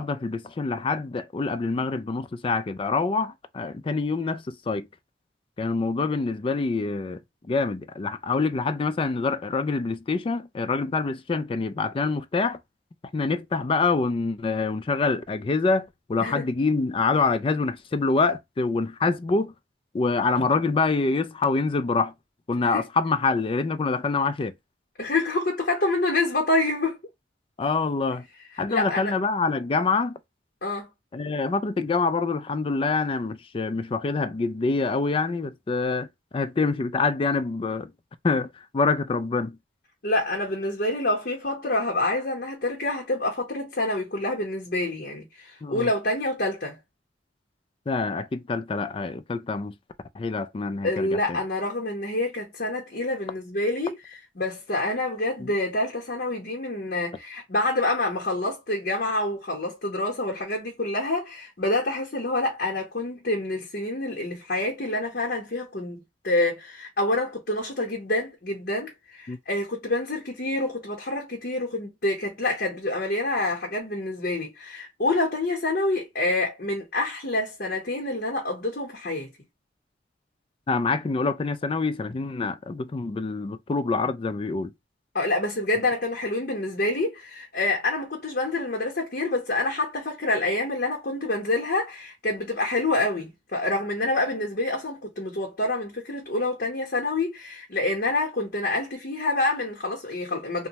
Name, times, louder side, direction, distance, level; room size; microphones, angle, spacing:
voice 1, 0.0-4.9 5.6-7.2 7.5-12.6 13.1-19.5 19.9-22.1 22.5-24.5 27.6-28.2 28.6-30.2 31.1-36.1 36.3-37.9 38.2-38.5 38.7-39.6 45.6-45.9 47.9-49.7 50.1-51.4 55.4-55.5 69.3-69.4 80.7-84.7, left 4 dB, 30° left, 0.3 m, -26 dB
voice 2, 25.0-27.0 28.7-29.1 30.6-30.9 40.0-46.8 50.8-79.3 85.1-100.7, left 2 dB, 50° left, 0.8 m, -27 dB
3.0 x 2.1 x 2.7 m
head